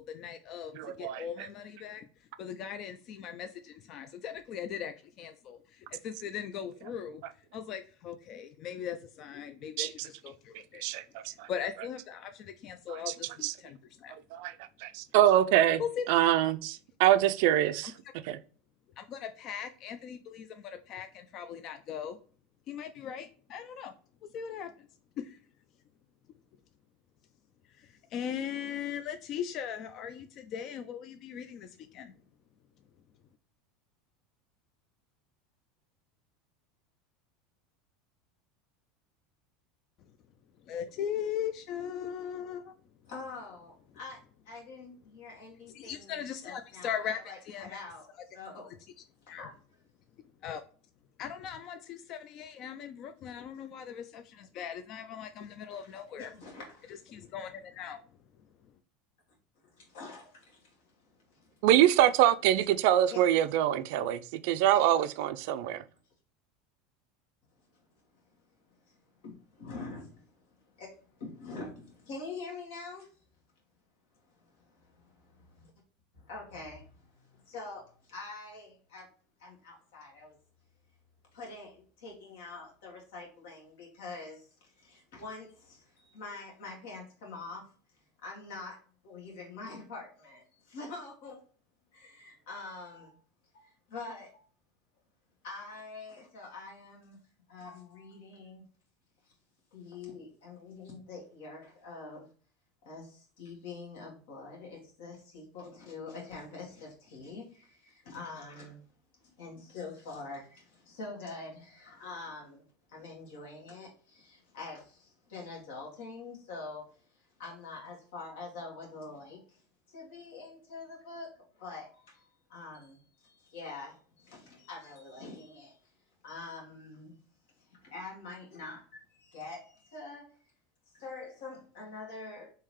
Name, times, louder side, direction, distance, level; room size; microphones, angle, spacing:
voice 1, 0.0-2.1 2.4-7.2 7.5-10.8 11.2-14.1 15.8-16.3 17.8-17.9 19.0-22.2 22.7-23.9 24.3-24.7 25.2-25.4 27.8-32.1 40.7-42.7 45.7-47.8 49.3-49.5 50.4-50.6 51.2-56.3 57.1-58.0, left 8 dB, 45° left, 0.3 m, -39 dB
voice 2, 0.7-1.5 9.8-10.1 10.8-11.5 12.9-13.1 13.4-13.5 14.3-14.5 14.8-15.8 16.1-17.9 18.2-18.4 61.6-65.8, right 12 dB, 70° right, 0.3 m, -25 dB
voice 3, 43.0-44.2 44.4-48.1 48.3-48.7 49.3-49.5 55.7-57.0 59.6-61.6 63.1-63.3 67.7-67.8 68.8-69.0 69.2-73.1 74.2-75.7 76.1-79.1 79.4-80.3 81.3-87.6 88.2-88.8 89.0-91.4 91.9-93.2 93.5-94.5 95.4-97.2 97.5-98.6 99.7-102.3 102.8-108.8 109.4-112.6 112.9-119.6 119.9-125.8 126.2-127.2 127.6-130.3 130.9-132.5, left 3 dB, 75° left, 1.5 m, -45 dB
3.7 x 2.7 x 3.0 m
supercardioid pair, 125°, 0 cm